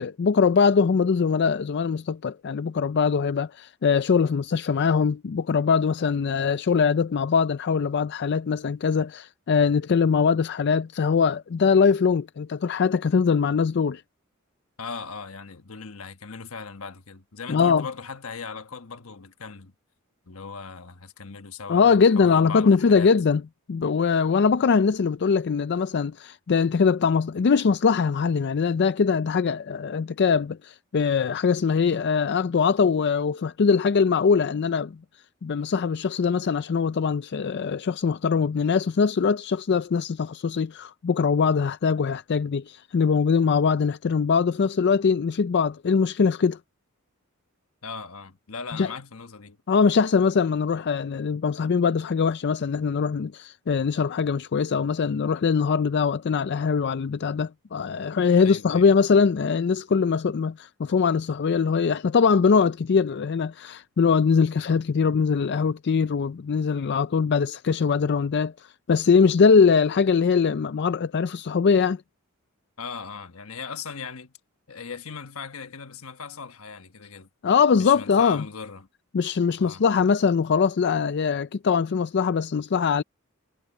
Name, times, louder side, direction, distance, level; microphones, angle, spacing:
voice 1, 0.0-14.0 17.5-17.9 21.7-23.4 23.7-35.0 35.4-46.6 48.7-48.9 49.7-72.0 77.4-78.4 79.1-83.0, left 5 dB, 50° left, 0.4 m, -22 dB
voice 2, 14.8-19.7 20.2-23.1 47.8-49.6 58.4-58.8 72.8-74.3 74.7-77.3 77.8-78.9 79.6-79.8, left 5 dB, 75° left, 1.2 m, -38 dB
head